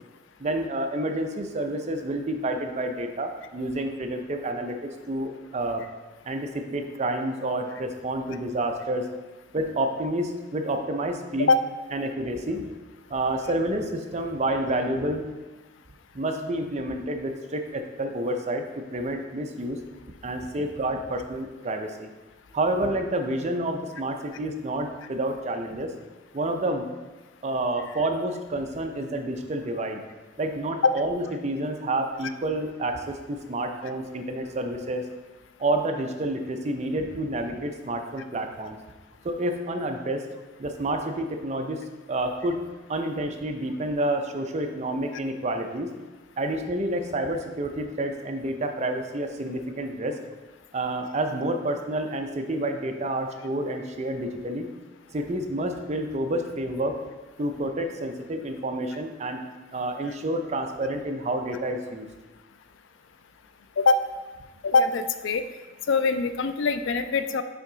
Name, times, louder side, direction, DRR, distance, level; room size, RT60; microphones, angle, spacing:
voice 1, 0.4-5.9 6.3-9.1 9.5-11.5 11.9-12.7 13.1-15.2 16.1-19.8 20.2-22.1 22.5-25.9 26.3-26.9 27.4-30.0 30.4-35.1 35.6-38.8 39.2-40.2 40.6-41.8 42.1-42.6 42.9-45.9 46.4-50.2 50.7-54.7 55.1-57.0 57.4-59.4 59.7-62.1, right 1 dB, 35° right, 5 dB, 0.5 m, -29 dB
voice 2, 64.6-65.4 65.9-67.4, left 4 dB, 70° left, 10 dB, 0.4 m, -22 dB
5.8 x 4.6 x 3.8 m, 1.2 s
head